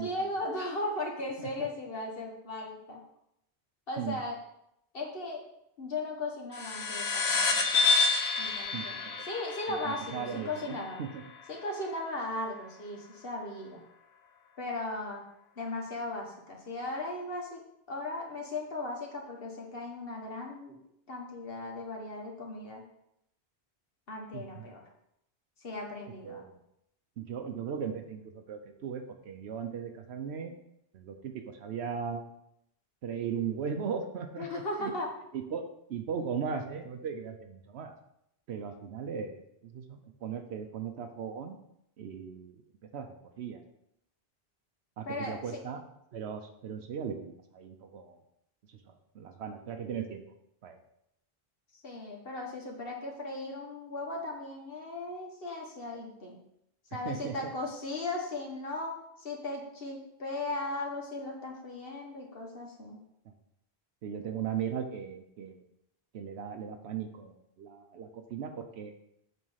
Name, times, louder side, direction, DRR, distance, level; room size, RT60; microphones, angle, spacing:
voice 1, 0.0-3.0 3.9-4.4 4.9-5.4 5.8-7.6 8.4-11.0 11.5-13.8 14.6-15.2 15.6-17.6 17.9-20.8 21.1-22.8 24.1-24.8 25.6-26.4 34.4-35.1 45.1-45.3 51.8-56.4 56.9-63.0, left 2 dB, 60° left, 0 dB, 1.5 m, -37 dB
sound 1, 6.5-11.4, left 4 dB, 85° left, 1.1 m, -29 dB
voice 2, 8.7-9.3 9.8-11.2 24.3-24.7 26.2-26.5 27.2-30.6 30.9-32.3 33.0-34.9 35.3-35.6 35.9-37.9 38.5-41.6 42.0-42.6 42.9-43.6 45.0-45.8 46.1-48.2 48.7-50.2 50.6-50.8 57.0-57.5 64.0-65.6 66.1-68.9, right 7 dB, 85° right, 5 dB, 0.9 m, -38 dB
7.6 x 3.2 x 5.6 m, 0.78 s
omnidirectional pair, 1.1 m